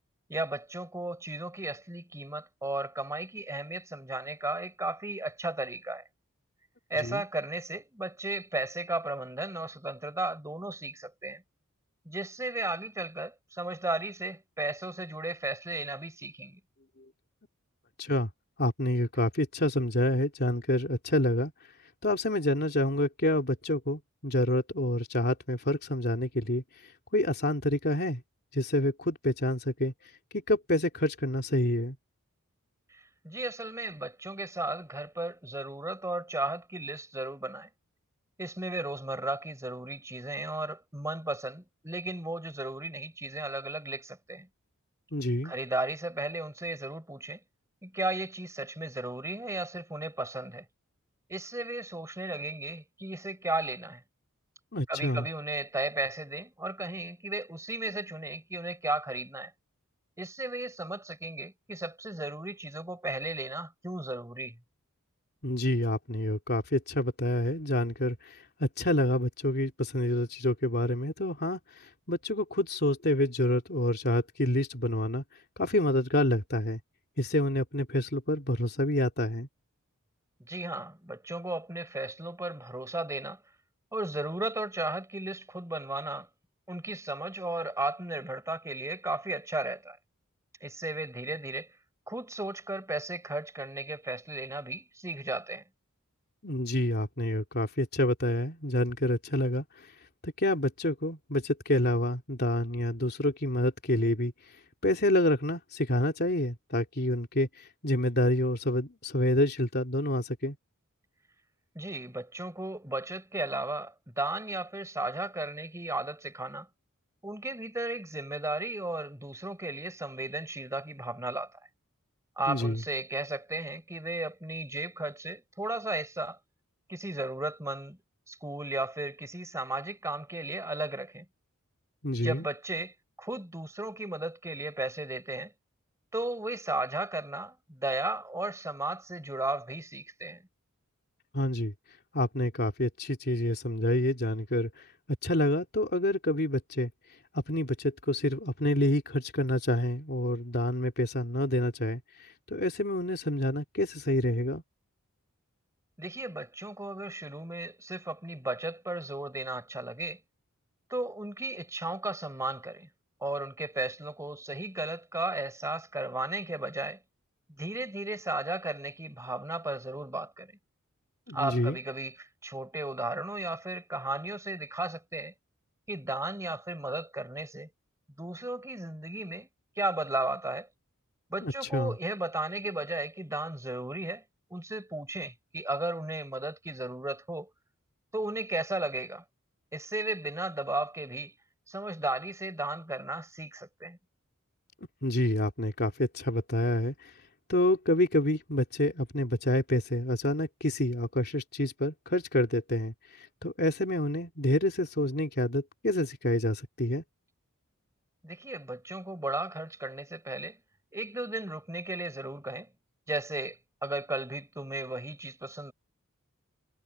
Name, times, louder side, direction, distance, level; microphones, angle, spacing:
voice 1, 0.3-6.0 6.9-11.4 12.0-16.6 32.9-37.7 38.4-44.5 45.4-47.4 47.8-50.6 51.3-54.0 54.9-59.5 60.2-64.6 80.4-83.4 83.9-86.3 86.7-90.0 90.6-91.7 92.1-95.6 111.7-116.7 117.2-121.5 122.4-126.4 126.9-128.0 128.3-131.3 132.2-135.5 136.1-140.5 156.0-160.2 160.9-162.9 163.2-167.0 167.6-170.5 171.3-175.3 175.9-177.7 178.2-179.5 179.8-180.7 181.3-184.2 184.5-187.5 188.1-189.2 189.7-191.3 191.7-194.0 208.2-210.6 210.9-212.7 213.1-215.7, right 2 dB, 15° right, 4.4 m, -35 dB
voice 2, 18.0-18.3 18.6-21.5 22.0-26.6 27.1-28.2 28.5-29.9 30.3-32.0 45.1-45.5 54.7-55.3 65.4-75.2 75.6-76.8 77.2-79.5 96.4-99.9 100.2-104.3 104.8-110.6 122.5-122.8 132.0-132.5 141.3-141.7 142.1-144.8 145.2-146.9 147.5-152.0 152.5-154.6 171.3-171.8 181.4-181.9 195.0-197.1 197.5-207.0, left 1 dB, 50° left, 3.1 m, -28 dB
head